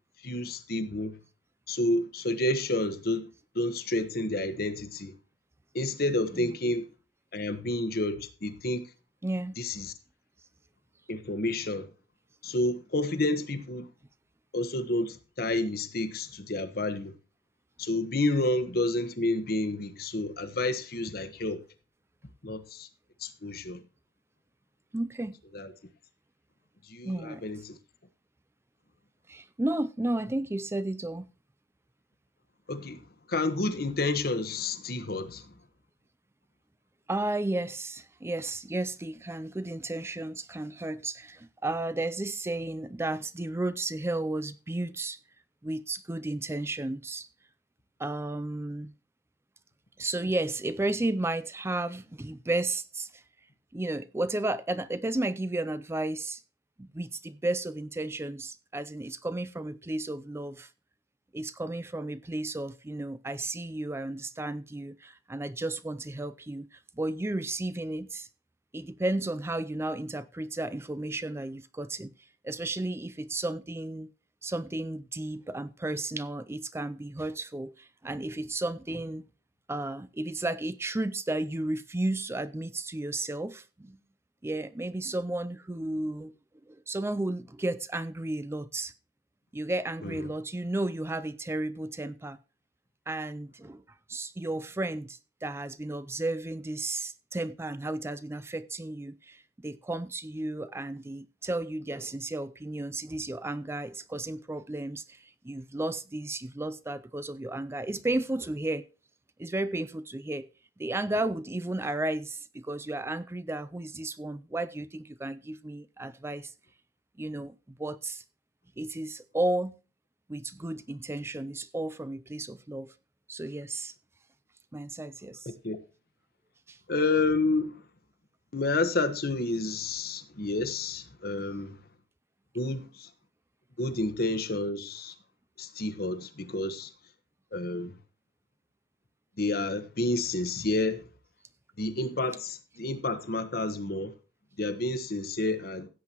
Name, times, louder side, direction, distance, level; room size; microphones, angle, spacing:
voice 1, 0.2-1.2 1.7-3.3 3.5-5.2 5.7-6.8 7.3-8.9 9.6-9.9 11.1-11.9 12.4-13.9 14.5-17.1 17.8-21.7 22.4-22.9 23.2-23.8 25.5-25.7 26.9-27.8 32.7-33.0 33.3-35.4 90.0-90.3 125.6-125.8 126.9-127.8 128.5-131.8 132.5-133.1 133.8-135.1 135.6-136.9 137.5-137.9 139.4-141.1 141.8-144.1 144.6-145.9, left 2 dB, 60° left, 1.2 m, -30 dB
voice 2, 9.2-9.6 24.9-25.4 27.0-27.4 29.3-31.3 37.1-45.2 45.6-47.3 48.0-48.9 50.0-53.2 53.7-56.4 56.8-60.7 61.3-68.3 68.7-72.1 72.4-74.1 74.4-79.2 79.7-84.0 84.4-86.3 86.7-88.9 89.5-92.4 93.1-93.8 94.1-108.8 109.4-110.5 110.8-116.5 117.2-118.2 118.8-119.8 120.3-122.9 123.3-123.9 124.7-125.5 126.7-126.8, right 2 dB, 15° right, 0.4 m, -33 dB
16.5 x 7.9 x 3.0 m
head